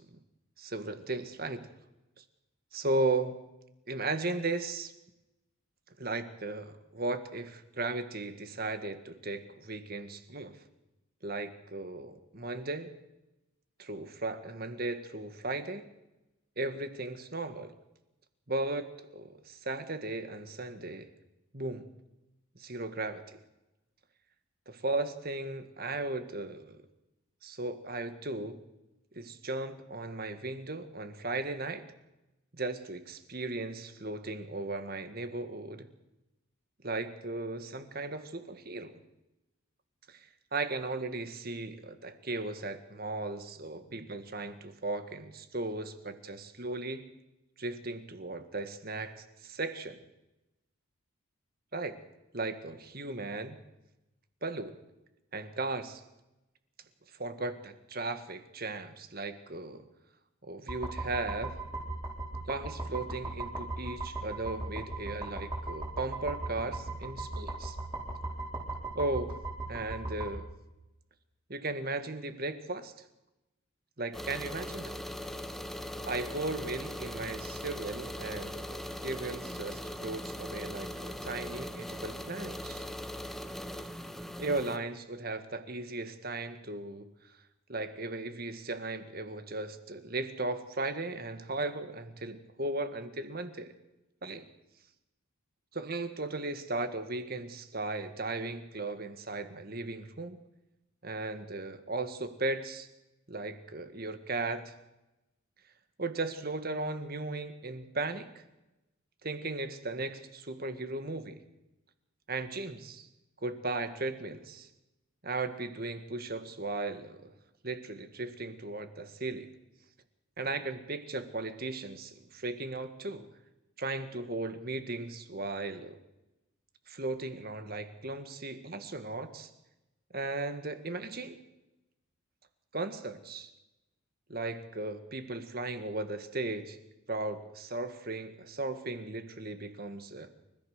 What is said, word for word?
several things, right? So imagine this, like, uh, what if gravity decided to take weekends off, like uh, Monday through Fri- Monday through Friday, everything's normal. But uh, Saturday and Sunday, boom, zero gravity. The first thing I would uh, so I would do is jump on my window on Friday night just to experience floating over my neighborhood like uh, some kind of superhero. I can already see uh, the chaos at malls or people trying to walk in stores but just slowly drifting toward the snacks section, right? Like a human balloon and cars forgot the traffic jams like uh, uh, we would have cars floating into each other mid-air like uh, bumper cars in space. Oh, and uh, you can imagine the breakfast? Like, can you imagine that? I pour milk in my cereal and everyone just floats away like a tiny edible plants. Airlines would have the easiest time to, like, if easiest time ever just lift off Friday and hover until hover until Monday, right? So I would totally start a weekend sky diving club inside my living room, and uh, also pets like uh, your cat would just float around mewing in panic, thinking it's the next superhero movie. And gyms, goodbye treadmills. I would be doing push ups while uh, literally drifting toward the ceiling. And I can picture politicians freaking out too, trying to hold meetings while uh, floating around like clumsy astronauts. And uh, imagine concerts like uh, people flying over the stage, crowd surfing, surfing literally becomes uh,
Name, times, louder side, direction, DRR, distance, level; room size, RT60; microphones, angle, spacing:
voice 1, 0.6-1.7 2.2-2.3 2.7-3.4 3.9-4.9 6.0-10.6 11.2-12.9 13.8-15.9 16.6-17.7 18.5-21.1 21.5-21.9 22.5-23.4 24.7-26.8 27.4-28.6 29.1-31.8 32.5-35.9 36.8-39.0 40.1-47.1 47.6-50.0 51.7-52.0 52.3-53.6 54.4-54.8 55.3-56.0 57.2-59.9 60.4-61.6 62.4-67.8 68.9-69.3 69.7-70.5 71.5-72.9 74.0-74.9 76.0-82.8 84.4-87.1 87.7-93.7 94.2-94.4 95.7-100.4 101.0-102.9 103.3-104.7 106.0-108.4 109.2-111.4 112.3-113.1 113.4-114.7 115.2-117.3 117.6-119.5 120.4-123.3 123.8-126.0 126.9-129.5 130.1-131.4 132.7-133.5 134.3-136.8 137.1-140.3, right 2 dB, 45° right, 10 dB, 1.7 m, -36 dB
sound 1, 60.7-70.4, right 2 dB, 15° right, 5.6 m, -38 dB
sound 2, 74.1-84.8, left 1 dB, ahead, 1.0 m, -40 dB
29.0 x 14.5 x 6.6 m, 0.96 s
head